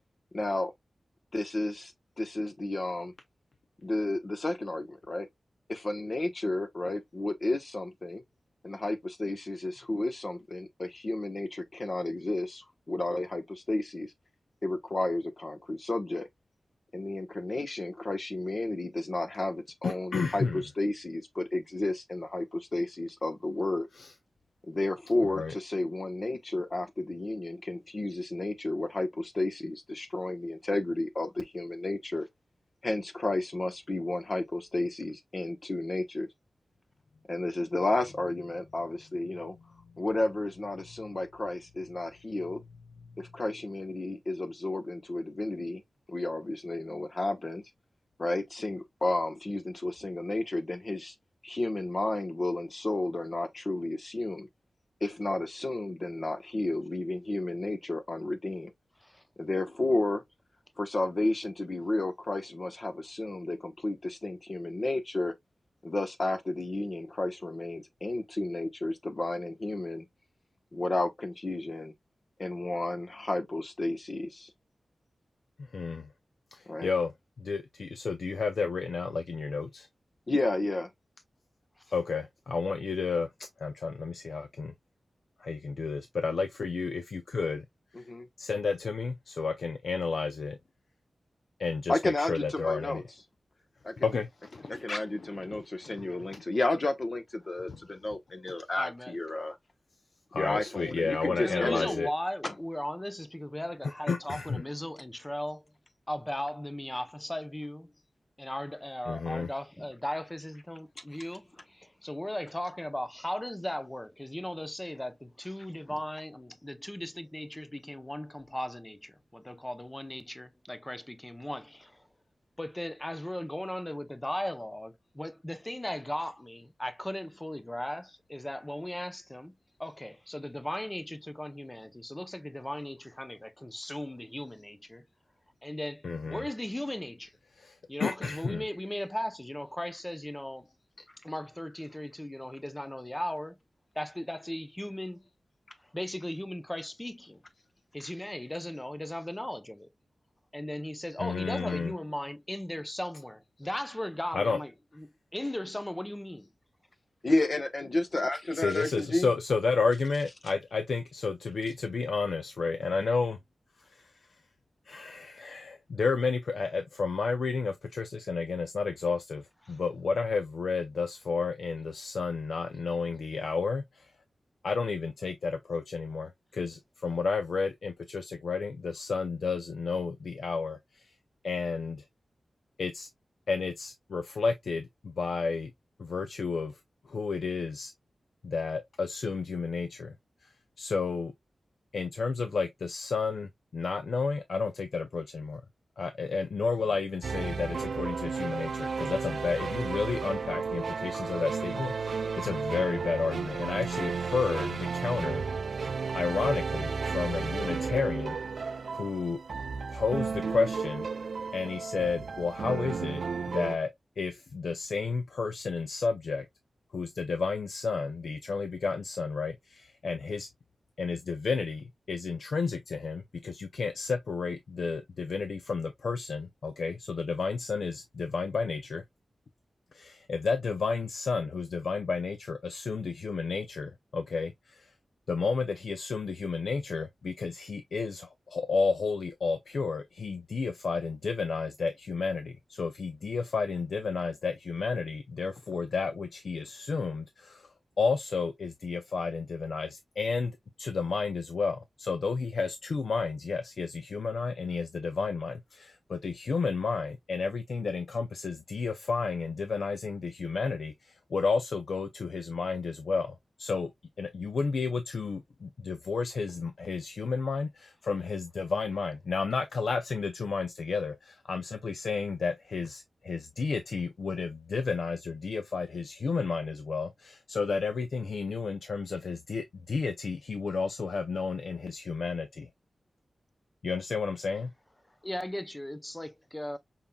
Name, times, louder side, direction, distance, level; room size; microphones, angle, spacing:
voice 1, 0.3-0.7 1.3-1.9 2.2-3.1 3.8-5.3 5.7-8.2 8.6-14.1 14.6-16.3 16.9-23.9 24.6-32.3 32.8-36.3 37.3-39.5 40.0-42.6 43.2-45.8 46.1-47.6 48.2-51.1 51.4-54.5 55.0-58.7 59.4-60.2 60.8-65.3 65.8-70.1 70.7-71.9 72.4-74.5 76.7-76.9 80.3-80.9 88.1-88.3 91.9-93.0 93.8-94.1 94.7-99.6 100.4-102.0 102.4-102.5 157.2-159.3, left 2 dB, 40° left, 1.0 m, -32 dB
voice 2, 19.8-20.6 24.0-24.1 25.3-25.5 75.6-76.1 76.5-77.1 77.4-79.9 81.9-83.3 83.6-84.7 85.4-87.6 88.4-90.6 91.6-93.0 94.0-94.8 95.5-95.6 95.8-96.1 96.3-96.4 97.7-97.8 98.3-98.4 100.3-102.1 104.1-104.6 109.1-109.5 136.0-136.5 137.6-138.6 151.2-151.9 154.3-154.6 158.5-163.4 163.9-164.1 164.9-174.1 174.6-181.1 181.4-182.0 182.8-183.1 183.5-185.7 186.0-186.8 187.1-187.9 188.4-190.1 190.4-190.5 190.8-191.3 191.9-195.6 196.0-205.4 205.8-208.4 208.9-209.4 209.9-211.1 211.5-213.2 213.5-213.9 214.2-216.5 216.9-220.5 221.0-229.0 229.9-234.9 235.3-247.7 248.0-263.9 264.2-282.7 283.8-284.7, left 4 dB, 80° left, 0.5 m, -32 dB
voice 3, 98.7-99.1 101.4-105.6 106.1-107.9 108.4-122.0 122.6-129.5 129.8-135.0 135.6-137.3 137.9-140.7 141.2-143.6 144.0-145.2 145.9-147.4 147.9-149.9 150.5-154.7 155.0-156.5 285.2-286.8, left 1 dB, 15° left, 0.6 m, -37 dB
sound 1, 197.2-213.8, right 5 dB, 75° right, 0.4 m, -33 dB
5.6 x 3.5 x 2.2 m
wide cardioid pair, 120°, 0 cm